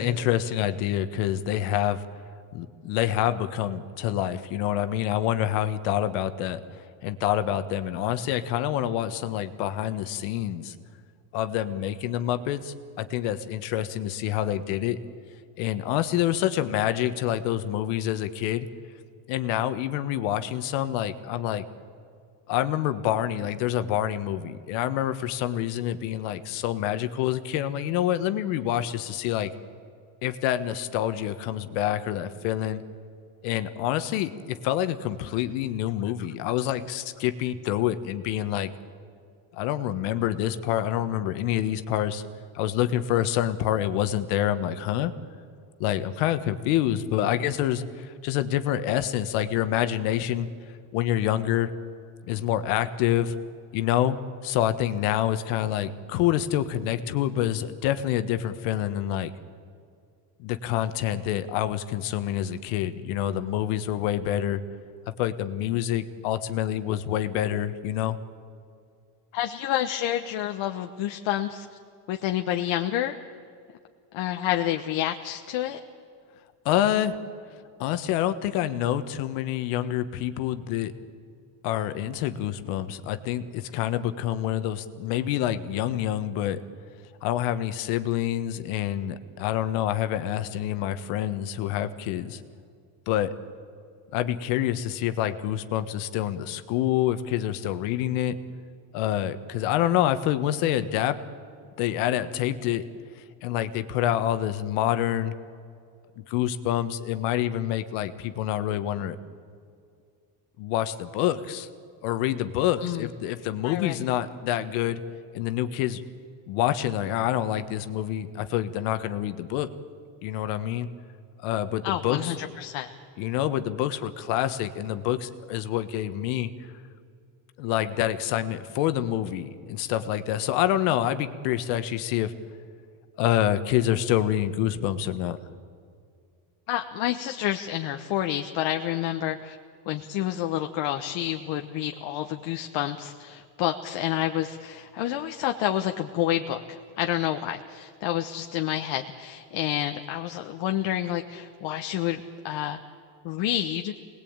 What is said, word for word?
interesting idea because they have they have become to life. You know what I mean? I wonder how he thought about that and thought about them. And honestly, I kind of want to watch some like behind the scenes of them making the Muppets. I think that's interesting to see how they did it. And honestly, there was such a magic to like those movies as a kid. And now even rewatching some, like I'm like, I remember Barney, like there's a Barney movie. And I remember for some reason it being like so magical as a kid. I'm like, you know what? Let me rewatch this to see like if that nostalgia comes back or that feeling. And honestly, it felt like a completely new movie. I was like skipping through it and being like, I don't remember this part. I don't remember any of these parts. I was looking for a certain part. It wasn't there. I'm like, huh? Like, I'm kind of confused. But I guess there's just a different essence. Like your imagination when you're younger is more active, you know? So I think now it's kind of like cool to still connect to it, but it's definitely a different feeling than like the content that I was consuming as a kid. You know, the movies were way better. I feel like the music ultimately was way better, you know? Have you uh, shared your love of Goosebumps with anybody younger? Uh, how do they react to it? Uh, honestly, I don't think I know too many younger people that are into Goosebumps. I think it's kind of become one of those, maybe like young, young, but I don't have any siblings, and I don't know. I haven't asked any of my friends who have kids, but I'd be curious to see if like Goosebumps is still in the school, if kids are still reading it. Uh, cause I don't know. I feel like once they adapt, they adaptate it, and like they put out all this modern Goosebumps. It might even make like people not really want to watch the books or read the books. Mm. If if the movie's right. not that good, and the new kids watch it like, oh, I don't like this movie, I feel like they're not gonna read the book. You know what I mean? Uh, but the oh, books, one hundred percent. You know, but the books were classic, and the books is what gave me like that excitement for the movie and stuff like that. So I don't know. I'd be curious to actually see if uh, kids are still reading Goosebumps or not. Uh, my sister's in her forties, but I remember when she was a little girl, she would read all the Goosebumps books, and I was, I was always thought that was like a boy book. I don't know why. That was just in my head, and I was wondering like why she would uh, read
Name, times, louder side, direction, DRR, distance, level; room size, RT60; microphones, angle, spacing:
voice 1, 0.0-2.0 2.5-6.6 7.0-10.7 11.3-15.0 15.6-18.7 19.3-21.6 22.5-29.5 30.2-32.8 33.4-38.7 39.5-42.2 42.5-45.1 45.8-50.5 50.9-51.7 52.3-53.4 53.7-54.2 54.4-59.3 60.4-64.6 65.2-68.2 76.6-77.1 77.8-80.9 81.6-86.6 87.2-92.4 93.1-93.3 94.1-98.4 98.9-101.2 101.8-102.8 103.4-105.3 106.3-109.2 110.6-111.7 112.0-115.0 115.3-116.0 116.5-119.7 120.2-120.9 121.4-122.5 123.2-126.5 127.6-132.3 133.2-135.4, left 12 dB, 85° left, 10 dB, 1.5 m, -27 dB
voice 2, 69.3-71.7 72.1-73.1 74.1-75.8 112.8-113.1 113.6-114.0 121.8-122.9 136.7-139.6 139.9-152.8 153.2-153.9, left 12 dB, 60° left, 5 dB, 1.2 m, -29 dB
25.0 x 20.0 x 8.9 m, 2.3 s
cardioid pair, 130°, 50 cm